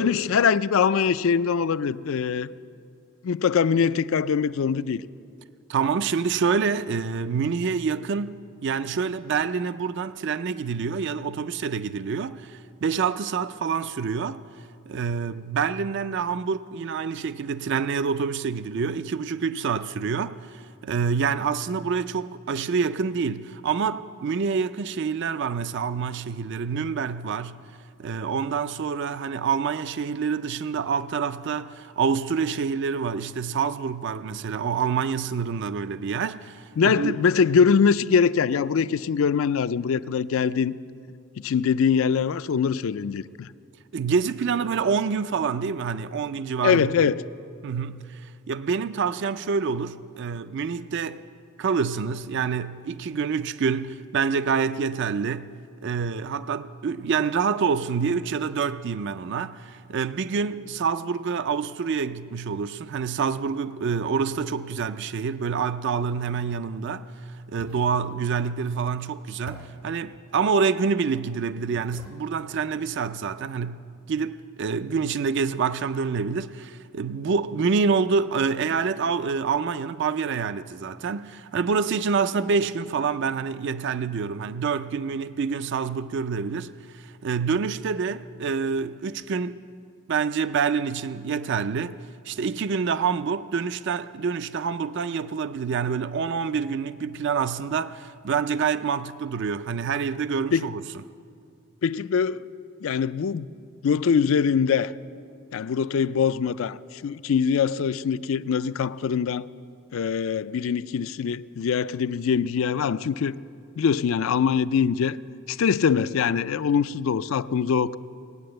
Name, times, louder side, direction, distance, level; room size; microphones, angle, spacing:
voice 1, 0.0-2.5 3.2-5.0 36.8-40.7 41.4-43.5 46.6-47.2 100.5-100.7 101.8-102.4 102.8-103.5 103.8-104.9 105.5-109.5 109.9-113.3 113.8-115.2 115.5-118.0, left 6 dB, 65° left, 0.4 m, -23 dB
voice 2, 5.7-14.4 14.9-27.7 28.0-37.2 43.9-47.1 47.6-51.2 51.6-55.5 55.8-67.1 67.5-73.8 74.1-89.6 90.1-92.0 92.3-100.8, right 5 dB, 55° right, 0.4 m, -27 dB
sound 1, 66.3-73.5, equal, 80° right, 2.7 m, -52 dB
17.5 x 10.0 x 7.8 m
head